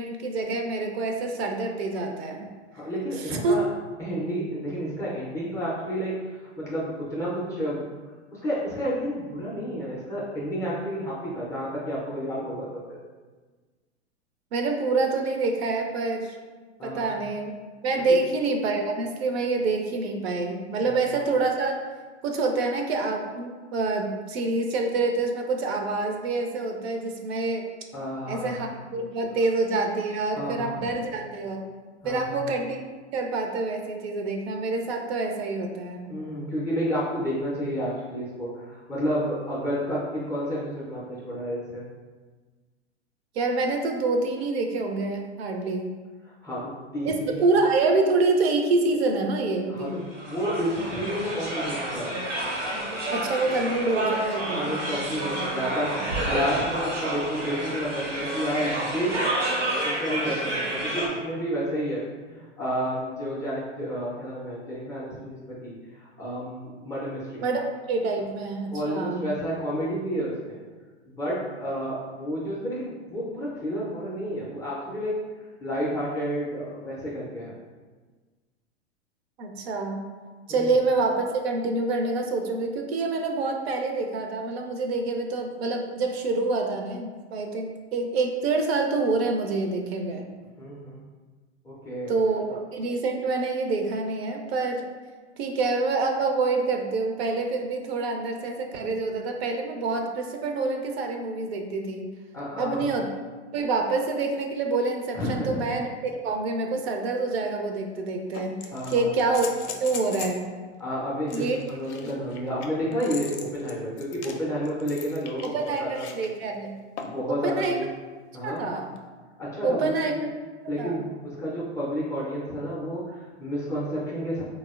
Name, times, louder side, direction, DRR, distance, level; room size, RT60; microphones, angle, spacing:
voice 1, 0.0-2.5 3.2-3.6 14.5-16.3 16.8-17.5 17.8-21.7 22.2-27.6 28.3-31.6 32.0-32.8 33.1-36.2 43.4-45.9 47.0-50.0 53.1-54.7 55.5-55.6 67.4-69.3 79.4-80.0 80.5-90.3 92.1-94.9 95.4-102.1 102.6-103.1 103.5-110.5 111.3-111.6 112.0-112.1 115.4-116.7 117.3-117.9 118.4-118.9 119.6-120.3 120.8-121.0, right 3 dB, 60° right, 3 dB, 0.5 m, -27 dB
voice 2, 2.7-3.6 4.0-6.1 6.4-7.9 8.3-13.0 16.8-17.1 20.8-20.9 27.9-28.7 30.4-30.8 32.0-32.5 36.1-41.9 46.2-47.4 49.7-50.0 50.3-52.2 54.4-59.2 59.8-67.4 68.7-70.6 71.1-75.2 75.6-77.5 80.5-80.7 90.6-91.0 91.6-92.1 102.3-102.9 105.1-105.5 108.7-109.1 110.8-116.1 117.0-117.8 118.3-118.6 119.4-119.9 120.7-124.4, equal, 10° left, -8 dB, 0.3 m, -31 dB
sound 1, 50.1-61.1, right 1 dB, 85° right, 1.0 m, -29 dB
sound 2, 107.3-107.4 108.3-110.4 111.3-116.3 117.0-117.3 119.0-119.1, left 6 dB, 70° left, 0.5 m, -40 dB
3.7 x 2.1 x 2.3 m, 1.4 s
hypercardioid pair, 100°, 35 cm